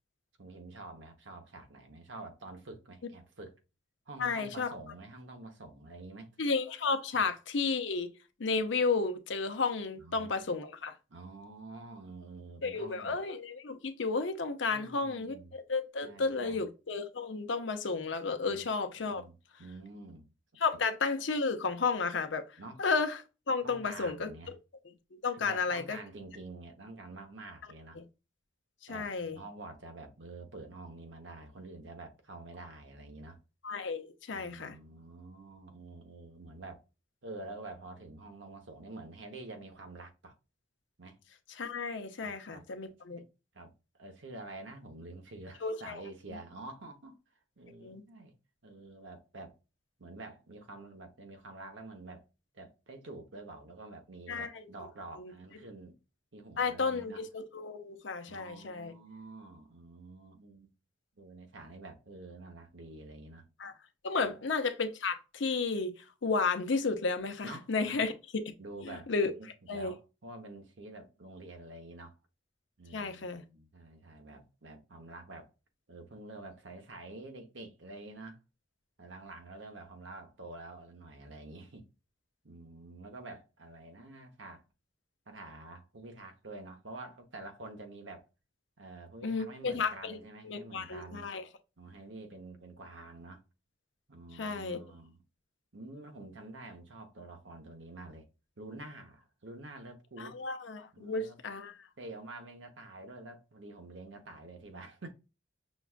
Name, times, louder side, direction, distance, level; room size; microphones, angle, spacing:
voice 1, 0.4-3.5 4.1-6.3 7.1-7.2 10.0-10.4 11.1-13.2 14.7-15.5 16.0-16.6 18.5-18.7 19.0-20.3 20.7-20.9 22.6-22.8 23.6-24.5 25.3-28.0 28.9-33.4 34.3-36.8 37.2-40.3 41.0-41.2 42.2-43.3 43.5-47.2 47.6-48.3 48.6-49.5 50.0-52.2 52.5-56.0 56.3-57.2 58.3-60.7 61.2-63.5 67.4-68.0 68.6-72.1 72.8-75.5 75.9-78.4 79.0-81.9 82.4-84.6 85.3-88.3 88.8-91.3 91.8-93.4 94.1-95.2 95.7-98.3 98.6-100.4 100.9-101.4 102.0-105.1, right 2 dB, 70° right, 1.0 m, -48 dB
voice 2, 4.2-4.7 6.4-8.1 8.4-11.0 12.6-19.2 20.6-22.5 22.8-23.2 23.5-24.3 25.2-26.0 28.0-28.1 28.8-29.4 33.6-34.8 41.6-43.2 45.6-46.0 47.8-48.0 54.3-54.7 55.2-55.3 56.6-58.9 63.6-63.7 64.0-65.9 66.2-68.4 69.1-69.3 69.7-69.9 72.9-73.4 89.2-90.2 90.4-91.4 94.3-94.8 100.2-101.8, left 4 dB, 70° left, 0.7 m, -32 dB
6.1 x 2.4 x 2.4 m
head